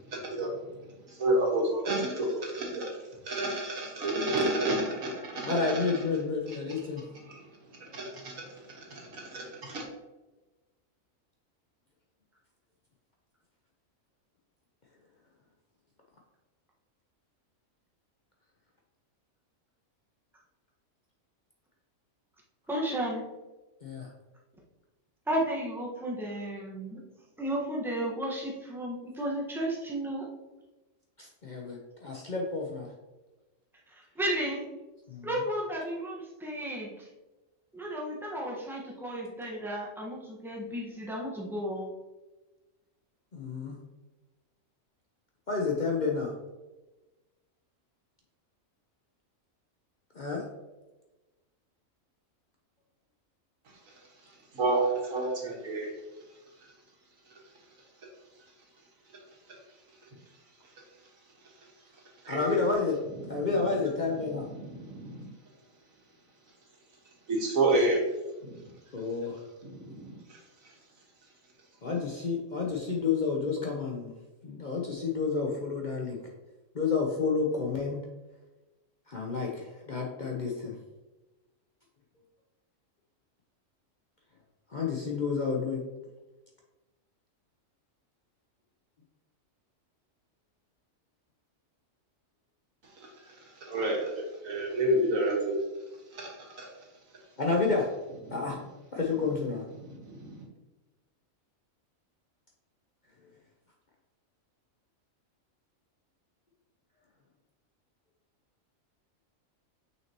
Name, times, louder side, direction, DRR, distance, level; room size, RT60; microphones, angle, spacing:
voice 1, 0.1-5.9 7.0-9.9 53.9-55.9 57.3-57.4 59.1-59.6 61.6-61.7 62.2-62.7 63.3-63.5 64.1-65.3 67.3-68.1 68.4-68.7 69.6-70.4 93.0-95.7 96.1-96.7 98.3-98.4 99.8-100.4, right 1 dB, 75° right, -2 dB, 1.9 m, -31 dB
voice 2, 5.5-7.0 23.8-24.1 31.2-32.9 35.1-35.3 43.3-43.8 45.5-46.3 50.1-50.5 62.3-63.0 63.3-64.5 68.9-69.4 71.8-74.1 74.4-76.2 76.7-78.0 79.1-80.8 84.7-85.8 97.4-97.9 98.3-98.6 98.9-99.7, left 4 dB, 40° left, -1 dB, 0.8 m, -30 dB
voice 3, 22.7-23.2 25.3-27.0 27.4-30.3 33.9-34.7 35.2-37.1 37.7-41.9, right 1 dB, ahead, -3 dB, 1.1 m, -33 dB
6.3 x 5.9 x 2.9 m, 1.1 s
omnidirectional pair, 1.4 m